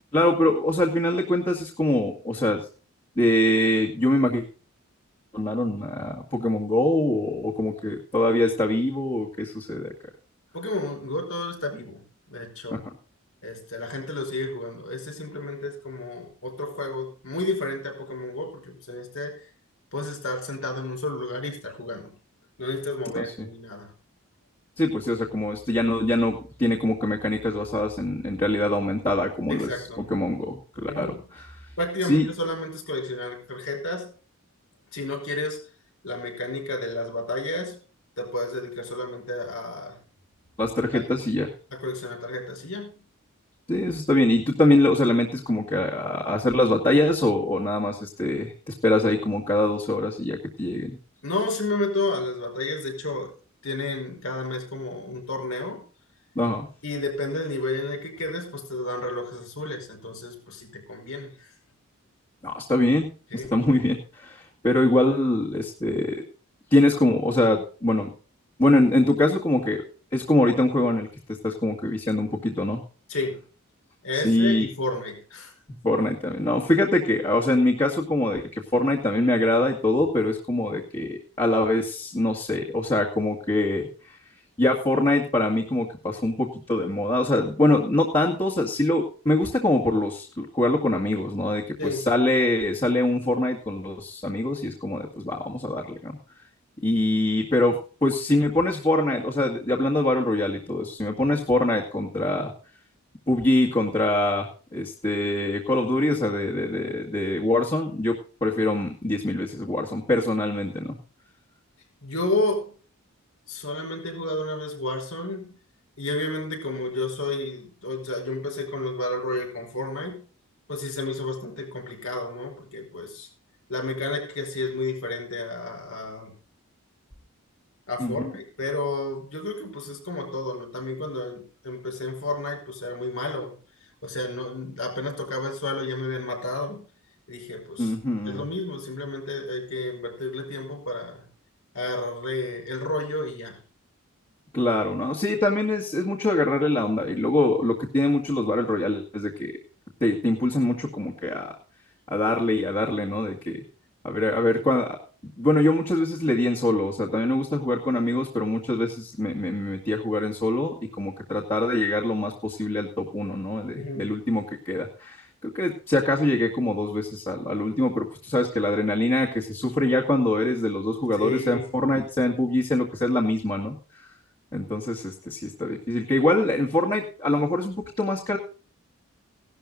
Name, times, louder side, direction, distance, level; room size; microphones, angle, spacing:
voice 1, 0.1-2.6 3.2-4.4 5.3-9.9 12.7-12.8 23.2-23.5 24.8-29.7 30.1-31.5 32.1-32.3 40.6-41.5 43.7-51.0 56.4-56.7 62.4-66.2 66.7-68.1 68.6-69.8 70.1-72.8 74.1-74.7 75.8-83.9 84.6-96.1 96.8-102.5 103.3-111.0 128.0-128.2 137.8-138.4 144.5-149.5 150.0-151.5 152.1-153.6 154.0-155.0 155.2-165.2 165.4-173.8 174.5-178.4, left 1 dB, 25° left, 2.0 m, -24 dB
voice 2, 10.5-12.0 12.3-12.9 13.4-19.4 19.9-22.1 22.6-23.9 29.5-30.1 30.9-31.2 31.8-34.1 34.9-35.6 36.0-37.8 38.2-40.0 40.9-41.0 41.7-43.0 51.2-53.3 53.6-55.8 56.8-61.5 63.3-63.5 73.1-73.4 74.0-75.5 91.8-92.1 101.2-101.4 112.0-112.7 113.5-115.6 116.0-120.2 120.7-123.3 123.7-126.3 127.9-133.5 134.0-136.8 137.3-137.9 138.2-141.2 141.7-143.6 163.8-164.1 171.2-171.6, left 2 dB, 75° left, 5.1 m, -31 dB
17.5 x 12.5 x 2.7 m
head